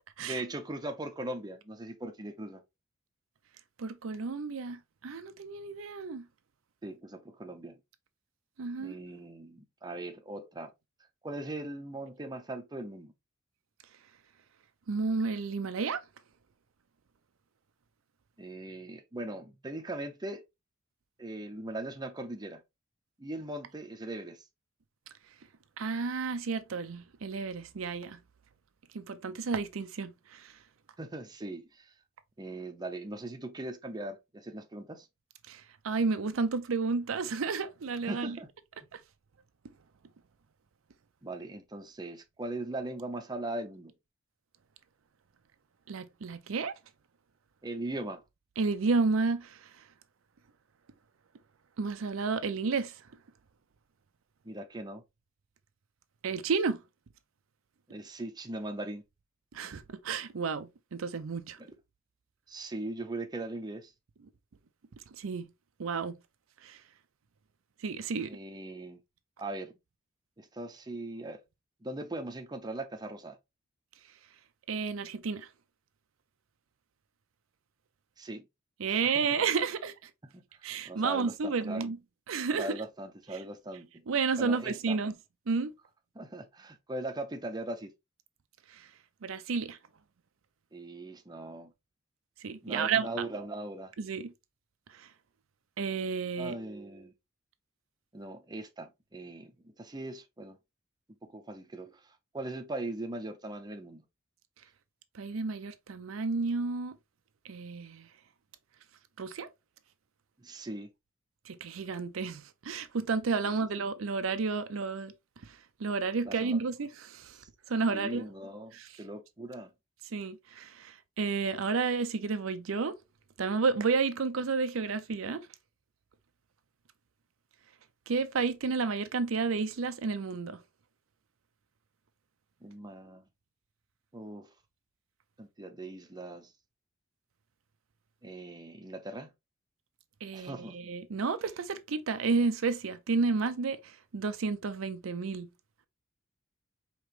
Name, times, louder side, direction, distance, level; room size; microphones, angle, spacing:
voice 1, 0.2-2.6 6.8-7.8 8.8-10.7 11.2-13.1 18.4-20.4 21.2-22.6 23.2-24.4 31.0-31.9 32.4-35.1 38.1-38.5 41.2-43.9 47.6-48.2 54.4-55.0 57.9-59.0 61.6-61.7 62.5-63.9 68.3-69.0 69.4-69.8 70.4-71.4 71.8-73.4 78.2-78.5 78.9-79.4 80.3-80.4 80.8-81.8 82.6-84.1 84.4-85.0 86.1-87.9 90.7-91.7 92.6-93.9 96.4-97.1 98.1-100.6 101.2-104.0 110.4-110.9 113.4-113.7 116.2-116.6 117.4-117.5 117.9-119.7 132.6-133.3 134.1-134.5 135.4-136.5 138.2-139.3 140.3-140.8, right 2 dB, 20° right, 0.6 m, -40 dB
voice 2, 3.8-6.3 8.6-9.0 14.9-16.0 25.8-28.2 28.9-30.5 35.5-38.4 38.9-39.0 45.9-46.7 48.6-49.7 51.8-53.0 56.2-56.8 59.5-61.6 65.2-65.5 65.8-66.2 66.6-66.8 67.8-68.4 74.7-75.5 78.8-80.1 80.6-82.0 82.3-82.8 84.1-85.1 85.5-85.7 88.7-88.9 89.2-89.8 92.4-93.1 94.0-94.3 94.9-95.1 95.8-96.5 105.1-106.9 107.4-108.1 109.2-109.5 111.5-115.1 115.4-117.4 117.7-118.2 118.7-118.9 120.1-123.0 123.4-125.5 128.1-130.6 140.2-145.5, right 4 dB, 85° right, 0.5 m, -31 dB
4.8 x 3.0 x 2.9 m
head